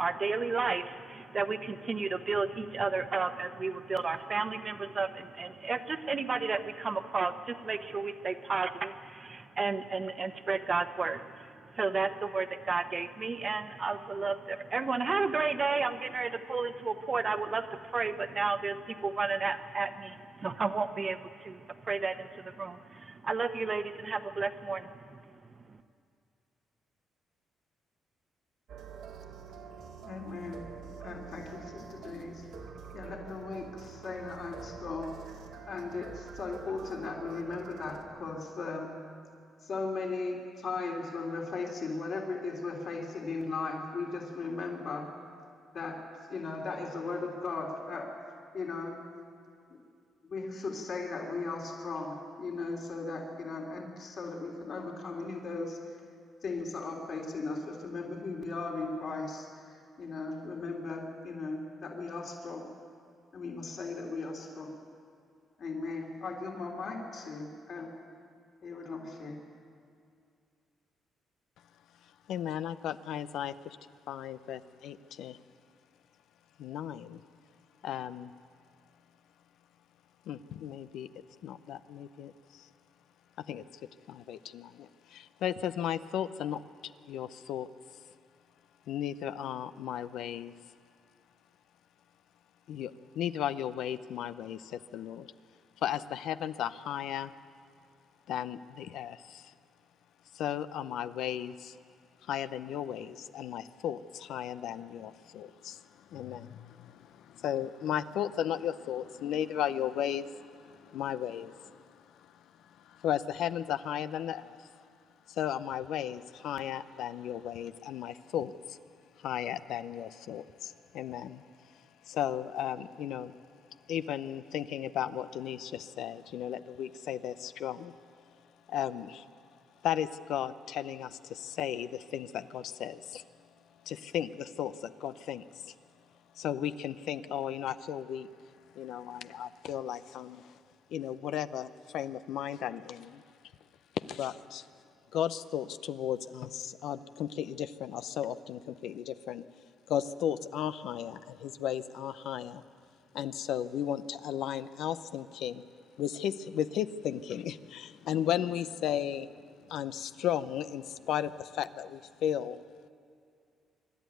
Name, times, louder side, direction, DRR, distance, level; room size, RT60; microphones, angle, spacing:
voice 1, 0.0-25.8, right 4 dB, 35° right, 9 dB, 1.1 m, -32 dB
sound 1, 28.7-38.0, right 6 dB, 80° right, 1.9 m, -47 dB
voice 2, 30.0-30.7 31.0-32.5 32.9-35.1 35.7-39.0 39.6-45.1 45.7-46.0 46.3-49.0 49.7-49.8 50.3-55.8 56.4-62.7 63.3-64.7 65.6-68.0 68.6-69.4, left 3 dB, 55° left, 0 dB, 3.5 m, -37 dB
voice 3, 72.3-73.8 74.1-75.4 76.6-77.2 77.8-78.3 80.3-81.1 81.4-82.7 83.4-83.6 84.1-87.7 88.9-90.5 92.7-95.3 95.8-97.3 98.3-99.5 100.3-101.8 102.3-105.8 106.1-111.8 112.9-114.7 115.3-118.8 119.2-121.4 122.1-123.3 123.9-127.9 128.7-129.2 129.8-133.2 133.9-135.7 136.4-138.3 138.7-140.5 140.9-143.2 143.9-144.7 145.1-149.4 149.9-152.6 153.1-155.6 156.0-159.3 159.7-162.6, left 10 dB, 80° left, 13 dB, 0.6 m, -35 dB
25.5 x 11.5 x 9.2 m, 2.4 s
cardioid pair, 90°, 0 cm